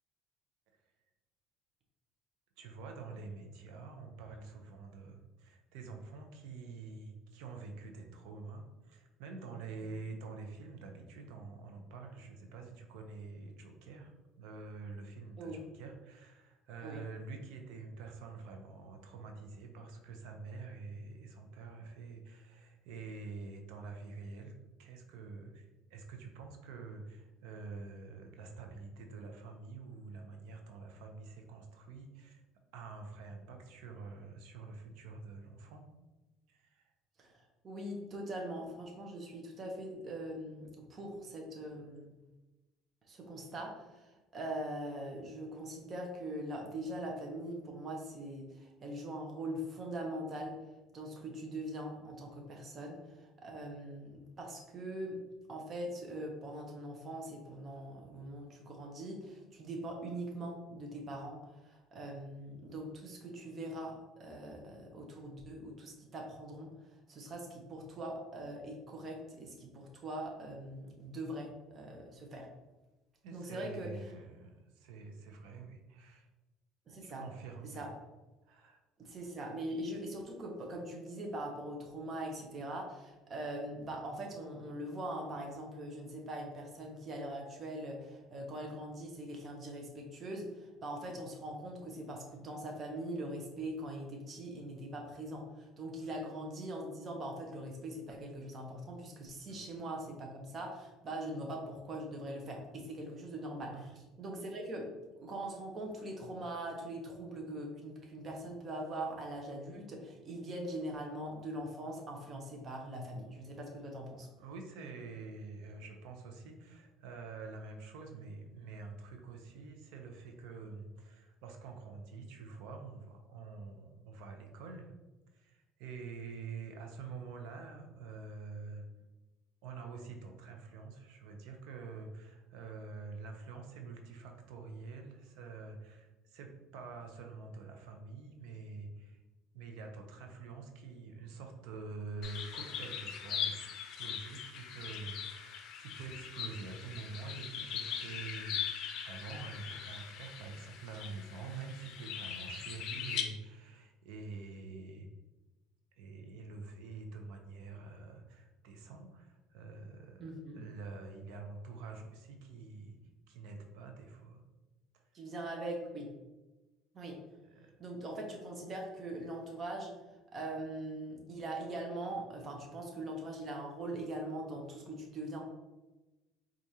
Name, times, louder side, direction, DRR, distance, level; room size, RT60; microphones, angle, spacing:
voice 1, 2.6-24.5 24.8-32.4 32.7-35.8 36.5-36.9 73.2-76.3 77.2-77.9 78.4-78.8 96.0-96.1 99.5-99.6 103.7-103.9 114.2-124.9 125.3-128.8 129.6-139.2 139.5-143.7 144.0-155.1 156.0-163.0 163.3-164.4 164.9-165.0 167.5-167.7, right 4 dB, 85° right, 4 dB, 0.6 m, -47 dB
voice 2, 37.2-42.1 43.1-50.5 50.9-55.2 55.5-72.5 73.3-73.9 76.9-77.2 77.7-77.9 79.0-103.9 104.2-104.9 105.2-114.3 160.2-160.6 165.1-166.1 166.9-167.2 167.8-170.0 170.3-175.4, right 1 dB, 35° right, 0 dB, 0.7 m, -42 dB
sound 1, 142.2-153.2, left 8 dB, 65° left, 0.4 m, -41 dB
4.7 x 2.4 x 2.8 m, 1.1 s
cardioid pair, 120°, 0 cm